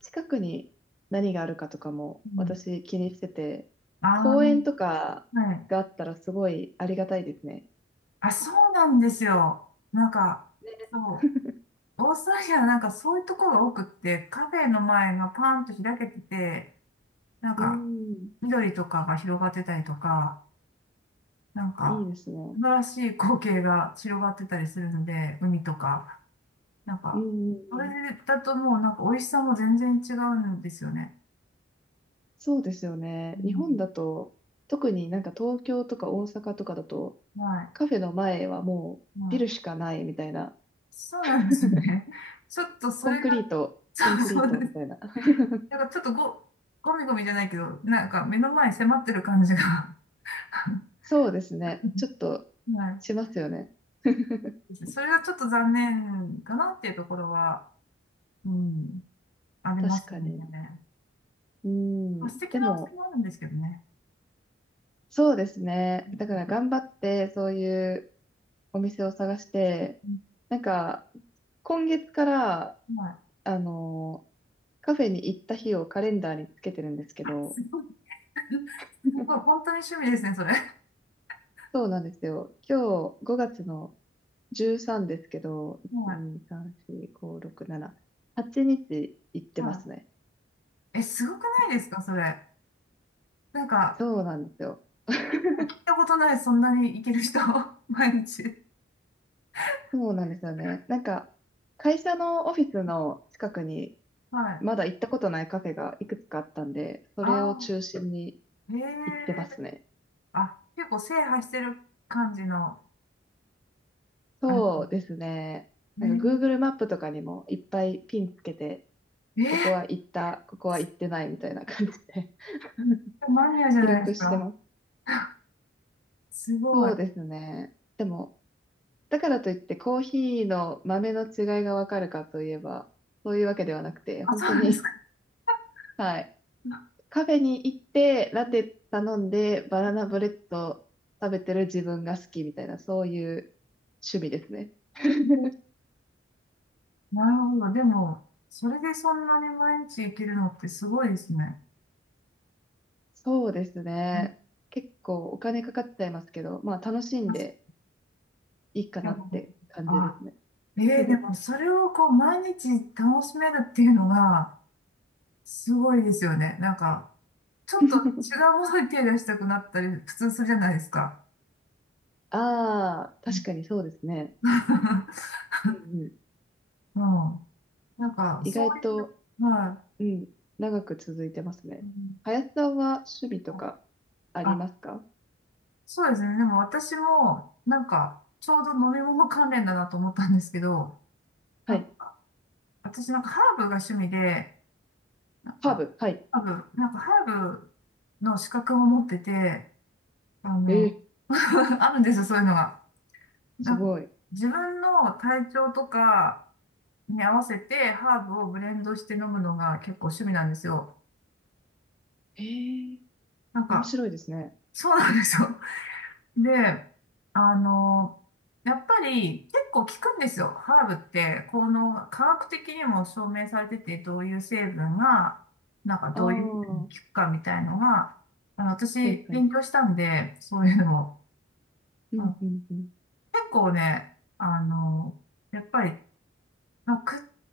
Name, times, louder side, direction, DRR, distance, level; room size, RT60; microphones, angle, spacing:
voice 1, 0.1-0.6 1.1-3.6 4.2-5.2 5.7-7.6 10.6-10.8 11.2-11.5 17.6-18.3 21.9-22.6 27.1-27.9 32.4-34.3 34.7-37.1 37.7-39.0 39.3-40.5 41.2-41.8 43.0-43.7 44.0-45.6 51.1-52.4 53.0-53.6 54.0-54.5 59.8-60.4 61.6-62.9 65.1-68.0 68.7-69.9 70.5-71.0 71.6-72.7 73.5-74.2 74.8-77.5 79.0-79.3 81.7-83.9 84.5-85.8 86.1-87.9 88.5-89.1 89.6-90.0 94.0-94.7 95.1-95.7 99.9-101.2 101.8-103.9 104.6-108.3 109.3-109.8 114.4-115.6 116.0-118.8 119.6-122.7 123.8-124.5 126.7-127.7 128.0-128.3 129.1-132.8 133.2-134.8 136.0-136.2 137.1-138.7 138.9-140.7 141.2-143.4 144.0-144.7 144.9-145.4 153.2-154.3 155.0-157.5 158.7-159.5 159.7-160.3 160.8-161.2 167.8-168.1 172.3-174.3 175.9-176.1 178.4-179.1 180.0-180.3 180.6-181.8 182.2-183.7 184.3-185.0 191.7-191.8 195.6-196.2 200.7-200.9 203.7-204.0 212.4-213.0 213.7-214.5 226.1-226.9 229.0-229.4 232.1-232.9, equal, 5° left, 6 dB, 0.8 m, -29 dB
voice 2, 2.2-2.6 4.0-4.6 5.3-5.6 8.2-9.6 9.9-10.4 10.9-11.2 12.0-16.6 17.4-17.8 18.4-20.3 21.5-22.0 22.5-26.0 26.9-27.2 27.7-31.1 33.3-33.6 37.4-37.7 39.2-39.4 41.0-43.4 44.0-44.7 45.7-46.3 46.8-49.9 50.2-50.8 51.8-52.0 52.7-53.0 55.0-57.6 58.4-59.0 59.6-60.8 62.2-63.8 70.0-70.2 72.9-73.1 77.2-77.8 78.5-78.8 79.1-80.6 81.6-81.7 85.9-86.2 89.6-89.8 90.9-92.4 93.5-93.9 95.9-98.5 99.5-99.8 100.6-100.7 104.3-104.6 107.2-107.7 108.7-109.5 110.3-110.5 110.8-111.7 112.1-112.7 114.5-114.6 116.0-116.4 119.4-119.7 122.8-124.4 125.1-125.3 126.5-126.9 134.2-134.8 135.5-135.6 136.6-136.8 145.2-145.5 147.1-148.2 148.6-151.5 154.1-154.3 157.3-157.4 159.0-159.4 159.9-160.1 160.8-164.5 165.5-167.0 167.7-168.0 168.3-171.1 173.3-173.4 174.4-175.8 176.9-177.4 178.0-179.0 179.4-179.8 181.8-182.2 183.5-183.6 184.4-184.6 185.9-187.4 187.7-188.1 188.5-190.9 191.7-191.8 192.8-194.4 195.6-195.7 196.3-197.6 198.2-199.6 200.4-200.9 201.3-202.7 203.6-203.8 204.3-206.3 207.1-210.8 213.5-213.8 214.7-216.8 217.3-218.1 218.6-225.3 225.8-226.8 227.1-228.1 228.6-231.1 232.2-232.3 233.3-234.0 234.4-235.1 235.5-235.9 236.9-237.2, left 2 dB, 65° left, 8 dB, 1.7 m, -25 dB
13.0 x 6.0 x 9.3 m, 0.39 s
head